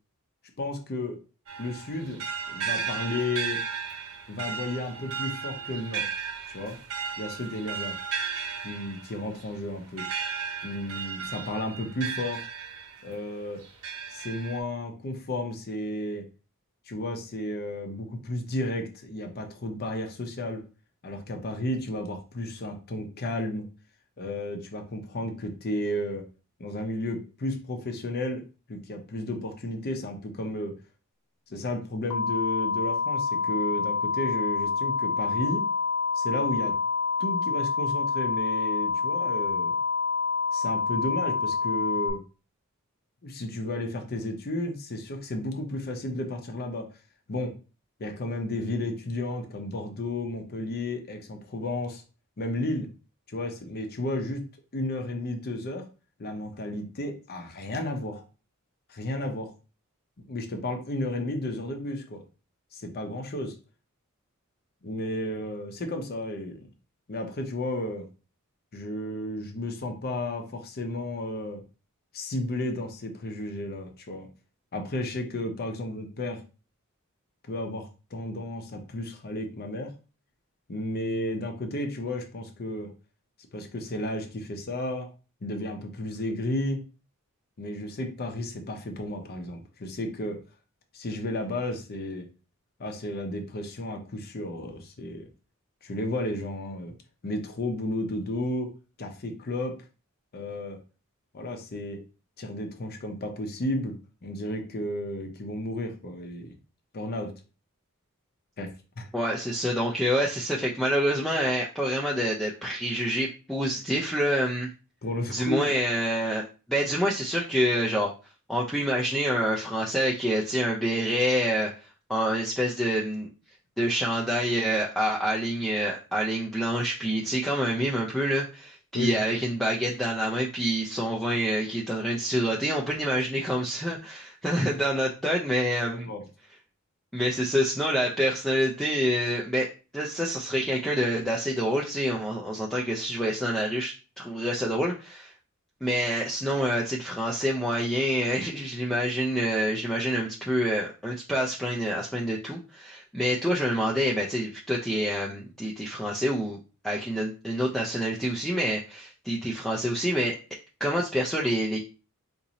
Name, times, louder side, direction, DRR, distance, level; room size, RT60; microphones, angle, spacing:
voice 1, 0.6-1.2 1.6-3.7 4.3-6.1 6.5-6.8 7.2-8.0 8.6-10.1 10.6-12.5 13.0-13.6 14.1-16.3 16.9-20.6 21.0-23.7 24.2-26.3 26.6-28.4 28.7-30.7 31.5-35.7 36.2-36.7 37.2-39.8 40.5-42.2 43.2-46.9 47.3-47.6 48.0-52.0 52.4-52.9 53.3-54.4 54.7-55.9 56.2-58.2 58.9-59.5 60.3-62.2 62.7-63.5 64.8-66.7 67.1-68.1 68.7-71.6 72.1-74.3 74.7-76.4 77.5-79.9 80.7-82.9 83.5-85.1 85.4-86.8 87.6-90.4 90.9-92.3 92.8-95.3 95.8-96.9 97.2-98.7 99.0-99.8 100.3-100.8 101.3-102.0 102.4-106.5 106.9-107.3 108.6-108.7 109.0-109.1 115.0-115.8 128.9-129.3 135.9-136.2, left 1 dB, 45° left, 4 dB, 0.6 m, -33 dB
sound 1, 1.5-13.1 13.6-14.6, right 6 dB, 65° right, 1.0 m, -35 dB
sound 2, 32.1-42.1, left 5 dB, 80° left, 1.0 m, -27 dB
voice 2, 109.1-114.7 115.3-116.4 116.7-118.1 118.5-121.7 122.1-123.3 123.8-136.1 137.1-139.7 139.9-145.3 145.8-156.6 156.8-160.4 160.8-161.8, equal, ahead, -3 dB, 0.4 m, -27 dB
2.8 x 2.6 x 3.9 m, 0.33 s
head